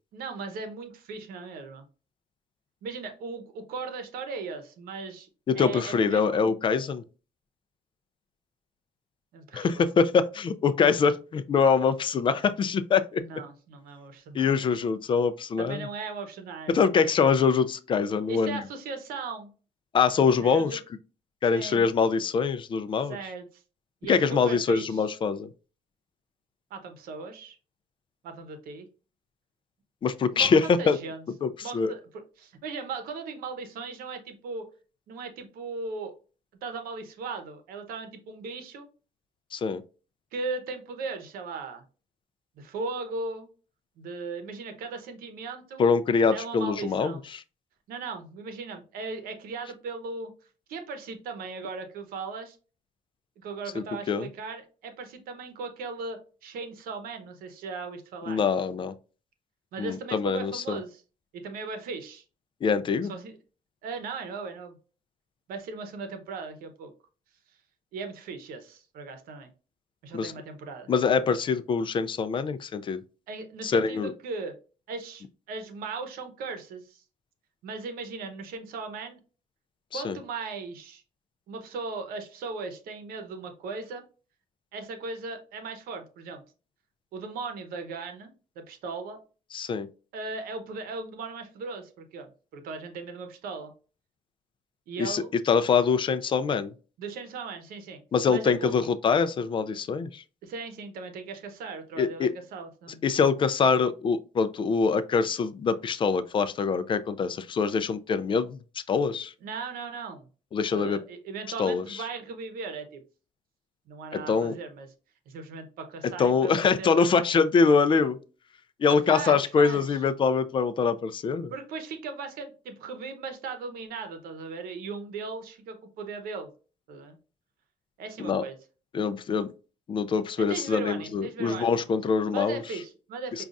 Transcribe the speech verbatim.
Não, mas é muito fixe, não é mesmo? Imagina, o, o core da história é esse, mas... E o teu é, preferido é, é o Kaizen? O Kaizen não é uma personagem? Não, não é uma personagem. E o Jujutsu é uma personagem? Também não é uma personagem. Então o que é que se chama Jujutsu Kaisen? Isso é a associação. Ah, são os bons que querem destruir as maldições dos maus? Certo. E o que é que as maldições dos maus fazem? Matam pessoas. Matam-te a ti. Mas porquê? Não estou a perceber. Imagina, quando eu digo maldições, não é tipo... Não é tipo... Estás amaldiçoado. É literalmente tipo um bicho... Sim. Que tem poderes, sei lá... De fogo... De... Imagina, cada sentimento... Foram criados é pelos maus? Não, não. Imagina, é, é criado pelo... Que é parecido também, agora que falas... Que agora Sim, que eu estava a explicar... É parecido também com aquele Chainsaw Man. Não sei se já ouviste falar. Não, não. Mas esse também, também foi bem famoso. Sei. E também é bem fixe. E é antigo? Só se... ah, não, é novo, é novo. Vai ser uma segunda temporada daqui a pouco. E é muito fixe esse, por acaso também. Mas só mas, tem uma temporada. Mas é parecido com o Chainsaw Man em que sentido? É, no Serem... sentido que as, as maus são curses. Mas imagina, no Chainsaw Man, quanto Sim. mais uma pessoa, as pessoas têm medo de uma coisa, essa coisa é mais forte. Por exemplo, o demónio da gun, da pistola, Sim. Uh, é, o poder, é o demónio mais poderoso. Porquê? Porque toda a gente tem medo de uma pistola. E Isso, ele... estás a falar do Chainsaw Man? Do Chainsaw Man, sim, sim. Mas ele Mas tem que derrotar essas maldições? Sim, sim, também tem que as caçar. O trabalho dele é caçá-las. E se ele caçar o, pronto, o, a curse da pistola que falaste agora, o que é que acontece? As pessoas deixam de ter medo de pistolas? Não, não, não. Ou deixam de haver uh, eventualmente pistolas? Vai reviver, é tipo... Não há nada então... a fazer, mas é simplesmente para caçar. Então, então não faz sentido o anime. E ele caça as coisas e eventualmente vai voltar a aparecer? Porque depois fica basicamente, tipo, revive, mas está dominado, estás a ver? E um deles fica com o poder dele, estás a ver? É assim uma não, coisa. Eu não, eu não estou a perceber esses animes, os bons contra os maus. Mas é fixe, mas é fixe.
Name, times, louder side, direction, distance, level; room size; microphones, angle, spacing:
voice 1, 0.1-1.9 2.8-5.3 5.5-6.5 9.3-9.9 13.1-14.6 15.6-16.9 18.3-19.5 20.4-20.8 21.5-21.9 23.1-23.6 24.0-25.0 26.7-27.6 28.2-28.9 30.3-31.2 31.6-34.7 35.1-36.1 36.6-38.9 40.3-41.8 42.6-43.5 44.0-45.8 46.3-47.3 47.9-50.3 50.7-52.6 53.4-58.4 59.7-61.0 61.3-62.2 63.1-63.4 63.8-64.8 65.5-66.9 67.9-69.5 70.0-70.9 73.3-74.5 74.9-77.0 77.6-79.2 79.9-81.0 81.5-84.0 84.7-86.4 87.1-89.2 90.1-93.7 94.9-95.3 97.0-98.0 98.3-98.7 100.4-103.0 109.4-110.3 110.7-113.0 113.9-114.9 115.3-117.2 118.9-120.0 121.5-126.5 126.9-127.2 128.0-128.6 130.4-131.8 132.3-133.4, right 4 dB, 85° right, 0.8 m, -38 dB
voice 2, 5.5-7.0 9.5-13.2 14.3-15.9 16.7-18.6 19.9-20.8 21.4-23.2 24.1-25.5 30.0-31.0 31.4-31.9 39.5-39.8 45.8-47.1 53.8-54.3 58.3-58.9 59.8-60.8 62.6-63.1 70.1-70.3 70.9-73.0 73.6-74.1 79.9-80.2 89.5-89.9 95.0-96.7 98.1-100.2 102.0-102.3 103.0-108.6 108.9-109.3 110.5-111.0 111.6-111.8 114.1-114.5 116.2-118.2 118.8-121.5 128.2-128.4 128.9-129.5 129.9-132.6 133.4-133.5, left 5 dB, 35° left, 0.3 m, -24 dB
5.1 x 2.3 x 2.5 m
cardioid pair, 120°, 15 cm